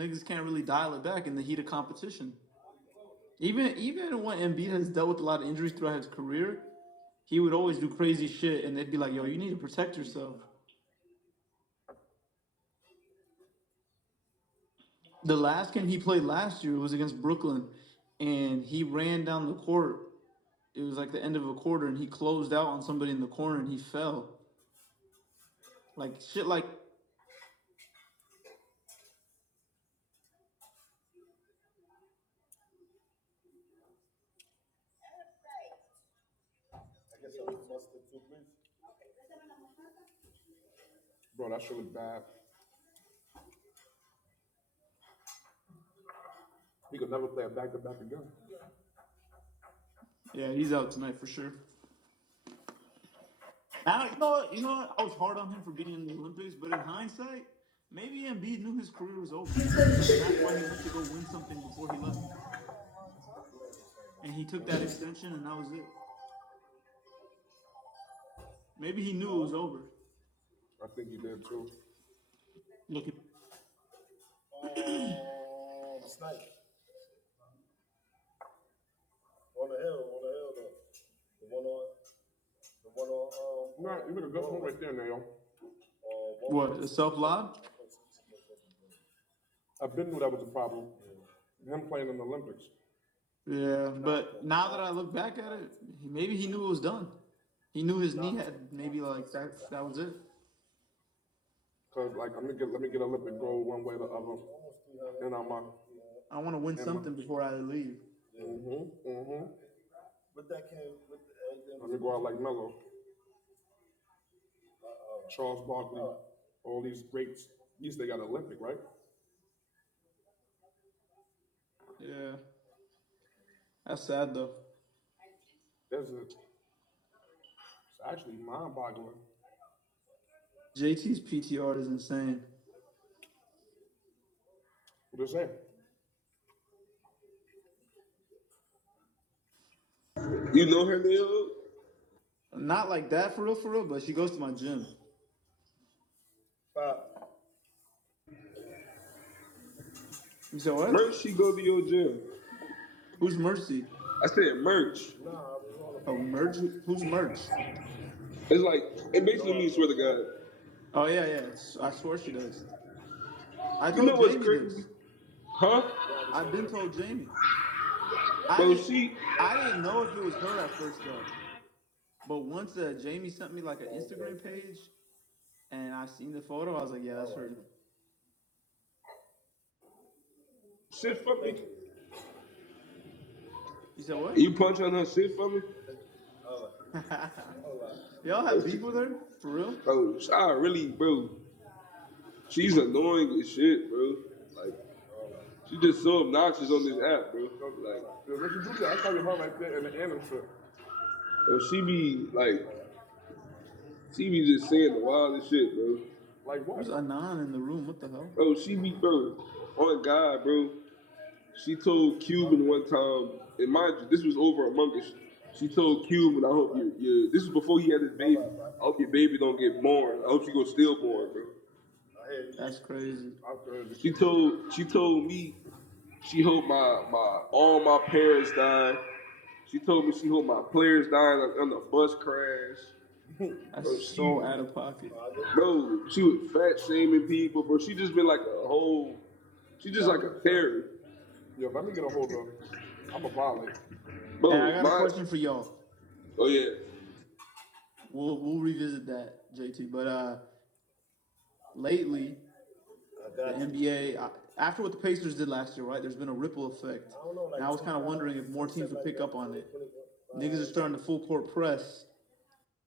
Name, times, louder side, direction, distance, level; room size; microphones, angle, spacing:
voice 1, 0.0-2.3 3.4-10.5 15.2-17.7 18.2-20.0 20.7-24.3 26.0-26.6 50.3-51.6 52.5-52.6 53.2-53.3 53.7-57.4 57.9-59.5 60.1-62.1 64.2-65.9 68.8-69.8 71.2-71.6 72.9-73.1 74.6-75.3 76.0-76.1 86.5-87.5 93.5-97.1 97.7-100.2 106.3-108.0 122.0-122.4 123.9-124.5 130.8-132.4 142.5-144.9 150.5-151.0 153.2-153.9 156.1-157.5 160.9-162.6 163.8-164.7 166.3-167.3 168.5-168.9 169.4-171.2 172.3-174.9 175.7-177.5 184.0-184.4 186.9-187.5 188.2-189.8 196.7-196.9 206.8-208.3 222.6-223.3 233.8-235.2 244.5-245.7 248.1-250.4 251.7-252.4 253.5-257.0 257.6-259.6 260.3-262.0, right 2 dB, 20° right, 0.6 m, -33 dB
voice 2, 2.6-3.3 4.5-4.7 11.9-12.0 15.1-15.3 23.5-23.6 25.6-25.8 27.3-27.5 27.8-28.0 28.4-28.6 35.0-35.8 36.7-37.9 38.1-38.4 38.8-38.9 39.3-40.1 40.8-40.9 41.3-42.2 43.3-43.5 45.0-45.4 45.7-46.5 46.8-48.7 49.0-49.1 49.6-49.7 50.3-50.4 50.6-50.7 53.4-53.8 56.7-56.9 59.0-59.1 59.5-60.9 61.2-65.0 65.3-66.6 67.1-67.3 67.6-68.6 69.2-69.5 70.8-71.7 72.7-73.0 73.5-73.6 73.9-74.0 74.5-76.5 76.9-77.0 78.4-78.5 79.5-80.7 81.4-81.9 82.8-85.2 85.6-85.7 86.0-86.5 87.2-87.3 88.3-88.4 88.8-88.9 89.8-91.3 91.6-92.6 94.0-94.8 95.5-95.6 98.2-98.3 98.8-99.3 99.5-99.7 101.9-106.2 106.8-107.0 108.3-109.5 109.9-110.1 110.4-113.0 114.8-116.2 116.6-117.3 117.8-118.9 121.9-122.0 125.2-125.3 125.9-126.3 127.6-129.2 129.6-129.7 130.6-130.7 133.2-133.3 135.1-135.5 144.8-144.9 146.7-147.3 148.6-148.8 149.6-150.5 152.2-152.4 155.2-156.4 157.2-157.6 158.4-158.5 159.4-160.3 162.4-162.5 163.0-163.1 163.6-163.7 166.1-166.7 170.5-170.9 172.2-172.3 173.8-174.3 177.1-177.5 179.0-179.2 179.8-180.1 180.6-182.4 183.7-183.8 185.9-186.0 186.4-186.7 187.4-188.3 191.6-192.1 192.4-192.6 194.4-195.8 196.9-197.2 197.6-200.5 200.8-201.1 201.3-201.4 202.4-203.8 204.6-205.5 206.4-206.9 208.9-209.0 212.4-212.8 215.4-215.8 216.6-216.8 218.2-218.7 220.0-220.3 221.1-221.3 222.1-222.6 223.4-224.0 225.7-225.8 233.2-233.6 234.2-234.3 235.1-235.6 239.9-240.6 241.6-242.5 243.1-243.7 247.4-248.1 251.6-251.9 252.1-252.2 252.9-253.8 257.0-260.7, left 1 dB, 15° left, 1.1 m, -41 dB
sound 1, 59.5-62.6 63.0-63.1 64.7-65.0, left 4 dB, 90° left, 0.8 m, -28 dB
voice 3, 140.2-141.5 148.5-148.9 150.0-150.1 150.9-152.2 152.5-152.9 154.0-155.1 157.0-157.1 157.5-160.3 162.6-164.8 165.4-166.5 167.3-170.0 170.3-171.6 180.9-181.7 183.5-183.8 184.1-185.6 188.5-188.6 189.8-191.3 192.3-194.2 194.6-194.7 195.7-197.5 197.8-199.1 200.9-202.6 203.3-206.0 208.3-210.7 211.2-215.1 215.5-218.4 218.8-221.5 224.0-225.5 226.2-232.8 233.8-234.3 235.3-239.2 239.8-240.2 240.4-240.8 242.9-243.1 244.1-245.1 246.2-247.2, left 1 dB, 35° left, 0.7 m, -27 dB
22.0 x 13.0 x 2.2 m
head